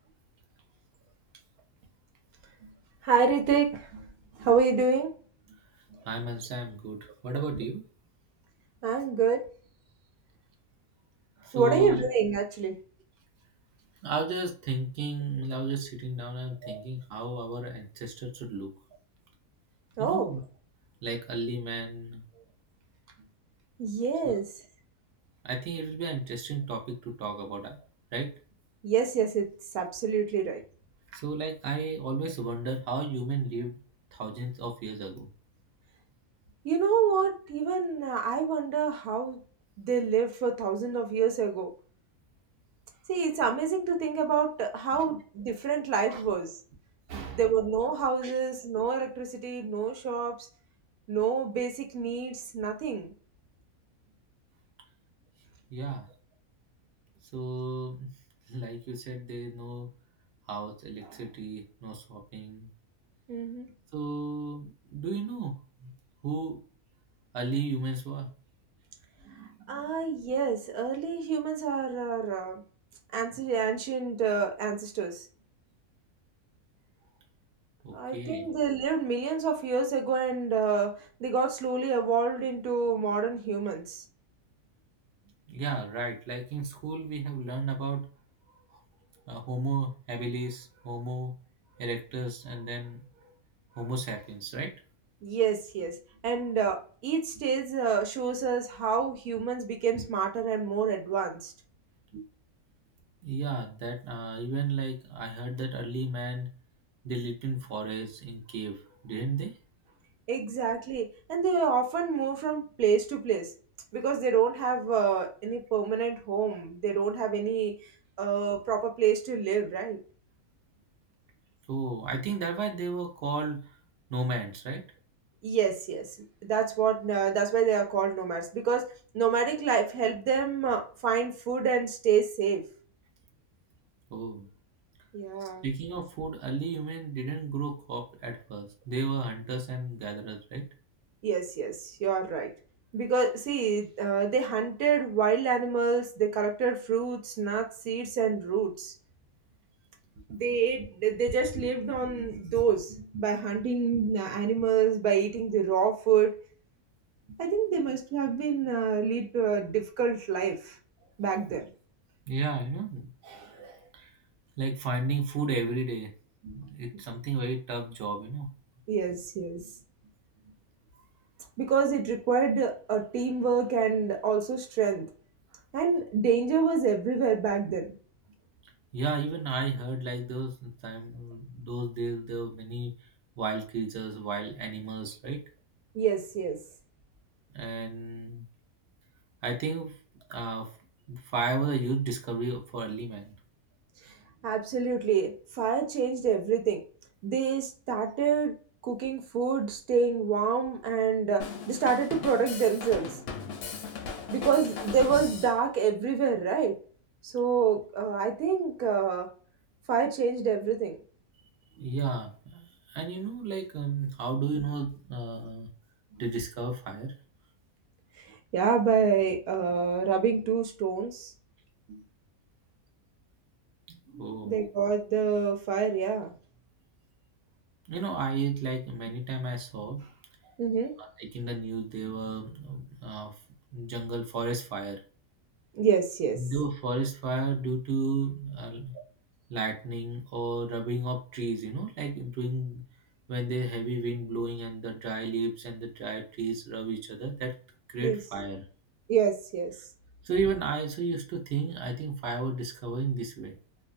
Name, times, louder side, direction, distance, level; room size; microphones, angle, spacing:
voice 1, 3.0-4.1 4.4-5.1 5.9-6.0 8.8-9.4 11.5-12.8 16.6-16.8 20.0-20.4 23.8-24.5 28.8-30.6 36.6-39.4 39.8-41.7 43.1-46.5 47.1-50.4 51.1-53.1 63.3-63.7 69.7-72.6 73.1-75.2 77.9-84.0 95.2-95.9 96.2-101.5 102.1-102.2 110.3-113.5 113.9-117.7 118.2-120.0 125.4-126.1 126.4-128.9 129.1-132.6 135.1-135.6 141.2-142.5 142.9-148.9 150.3-156.3 157.4-160.7 161.2-161.7 166.4-166.6 168.9-169.7 171.6-175.1 175.7-177.9 185.9-186.6 194.4-196.8 197.2-198.5 198.8-203.1 204.3-206.7 207.2-209.3 209.9-211.0 214.5-214.6 218.3-221.3 221.9-222.0 224.4-226.3 230.6-230.9 235.7-236.4 248.0-248.2 249.1-249.7, right 6 dB, 80° right, 1.1 m, -27 dB
voice 2, 6.1-7.8 11.5-12.0 14.0-18.7 20.0-20.4 21.0-22.2 24.2-24.3 25.4-27.8 28.1-28.3 31.2-33.8 34.1-35.3 44.9-45.1 46.1-46.2 47.1-47.4 48.2-48.3 55.7-56.1 57.3-58.1 58.5-59.9 60.5-62.7 63.9-65.9 66.2-66.6 67.3-68.3 69.2-69.9 77.8-78.5 85.5-88.0 89.3-91.3 91.8-93.3 93.7-94.7 103.2-106.5 107.0-109.5 121.7-123.6 124.1-124.8 134.1-134.5 135.6-140.7 162.3-164.1 164.6-166.1 166.5-168.5 178.9-182.9 183.4-185.4 187.5-188.4 189.4-189.9 190.3-190.7 191.1-193.3 211.8-215.7 216.2-217.1 224.1-224.6 227.9-230.1 231.0-233.3 233.7-235.0 236.4-238.9 239.5-242.8 243.3-247.5 247.9-248.6 250.2-253.5, right 3 dB, 60° right, 0.7 m, -33 dB
Drum kit, 201.4-205.6, left 5 dB, 65° left, 0.8 m, -38 dB
2.5 x 2.2 x 2.4 m
omnidirectional pair, 1.5 m